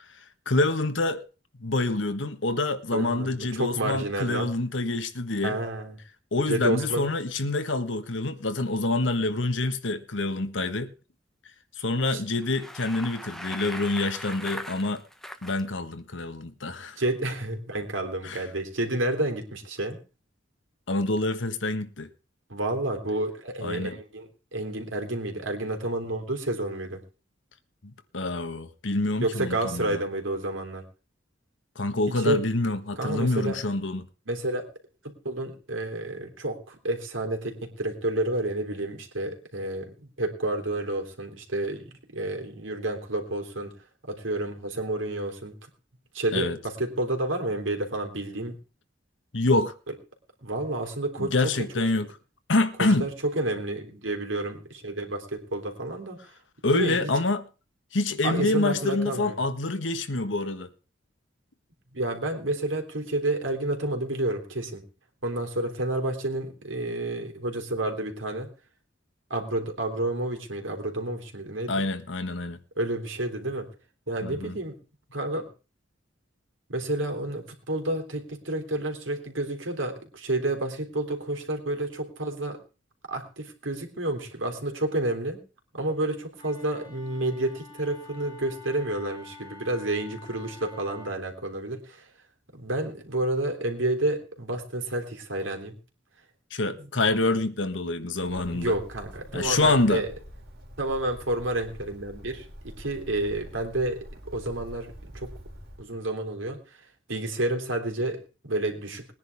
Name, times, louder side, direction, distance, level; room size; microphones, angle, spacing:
voice 1, 0.5-1.2 1.6-5.6 6.3-10.9 11.8-15.0 15.4-17.0 18.2-18.4 20.9-22.1 23.6-24.0 27.8-30.0 31.7-34.1 46.3-46.6 49.3-49.7 51.2-52.1 52.5-53.1 56.6-57.4 57.9-60.7 71.7-72.6 74.2-74.6 96.5-98.7 99.3-100.0, left 2 dB, 75° left, 1.5 m, -26 dB
voice 2, 2.9-4.5 5.4-6.0 6.4-7.1 12.1-12.2 17.0-20.0 22.5-27.0 29.2-30.9 32.1-32.4 33.0-33.6 34.3-34.7 35.0-43.7 44.0-45.6 46.1-48.6 49.9-50.0 50.4-51.9 52.8-56.2 56.6-57.1 58.2-59.4 61.9-64.9 65.2-68.5 69.3-71.9 72.8-73.7 74.1-74.8 75.1-75.5 76.7-82.6 83.1-85.5 85.7-92.1 92.5-95.8 96.8-96.9 98.5-100.1 100.8-105.3 105.8-106.6 107.1-109.1, right 1 dB, 90° right, 3.5 m, -30 dB
Bicycle, 12.3-15.6, equal, ahead, 1.1 m, -39 dB
Wind instrument woodwind instrument, 86.3-91.2, left 4 dB, 25° left, 6.4 m, -48 dB
Bird, 98.2-105.8, equal, 55° right, 4.9 m, -45 dB
21.0 x 10.5 x 3.5 m
head